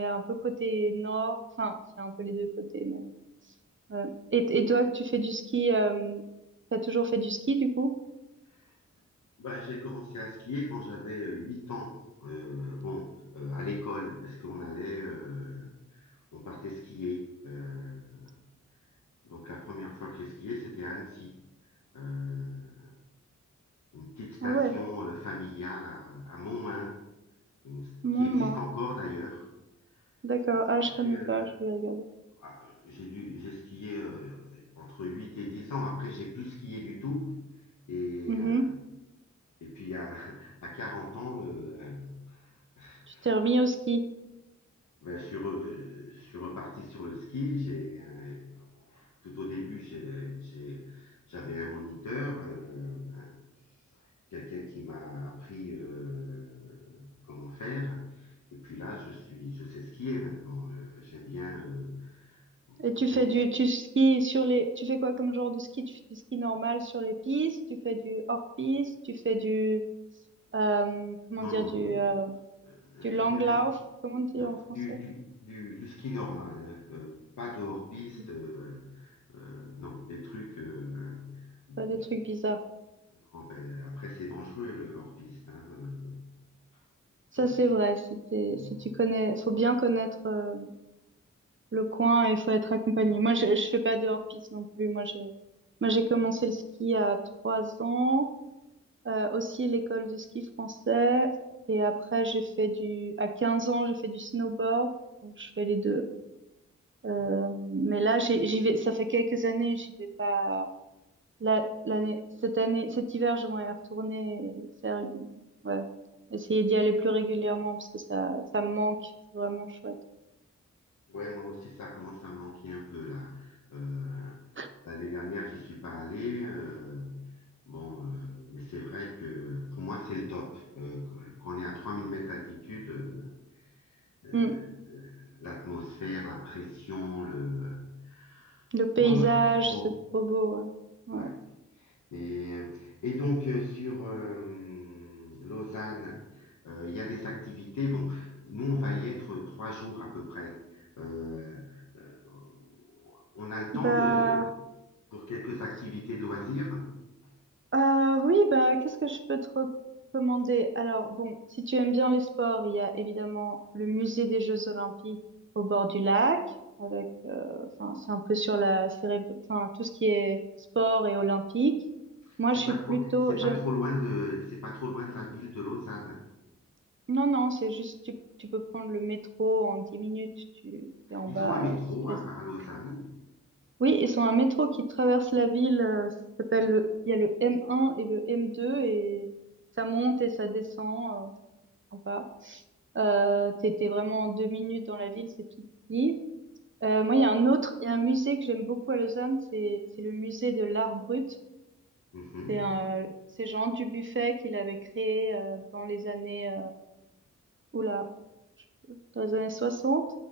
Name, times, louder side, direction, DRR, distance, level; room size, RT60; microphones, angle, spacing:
voice 1, 0.0-3.1 3.9-6.2 6.7-8.0 24.4-24.7 28.0-28.6 30.2-32.0 38.3-38.6 43.1-44.1 62.8-67.6 67.8-69.9 70.5-72.4 73.0-73.8 74.0-74.6 81.8-82.6 87.3-90.7 91.7-95.3 95.8-98.3 99.0-101.4 101.7-104.9 105.2-106.1 107.0-110.7 111.4-115.9 116.3-120.0 124.6-124.7 134.3-134.6 138.7-140.7 141.1-141.3 153.8-154.5 157.7-159.7 160.1-165.2 165.6-166.5 166.8-170.4 170.8-171.8 172.4-173.6 177.1-178.1 178.4-180.3 180.6-181.8 182.1-182.2 183.8-186.1 186.5-189.3 189.8-191.3 191.9-192.6 192.9-195.3 195.9-196.2 196.8-201.3 202.5-203.1 203.4-206.7 207.7-208.1 209.2-210.1, right 3 dB, 40° right, 8 dB, 0.8 m, -28 dB
voice 2, 9.4-11.9 12.2-18.4 19.2-21.3 21.9-22.9 23.9-26.9 27.6-29.5 30.9-31.5 32.4-37.4 37.9-38.8 39.6-42.5 42.8-43.3 45.0-53.4 54.3-62.4 62.7-62.8 63.1-63.2 71.4-72.0 72.7-73.6 74.4-82.0 83.1-86.3 87.4-87.6 88.5-88.8 107.2-107.3 121.1-124.4 124.8-127.4 127.7-138.6 139.0-139.9 141.1-141.4 141.7-152.7 153.0-154.4 155.1-156.9 172.2-176.2 181.1-183.1 202.1-202.7, left 2 dB, 85° left, -4 dB, 1.2 m, -38 dB
8.7 x 4.3 x 5.3 m, 0.95 s
cardioid pair, 45°, 31 cm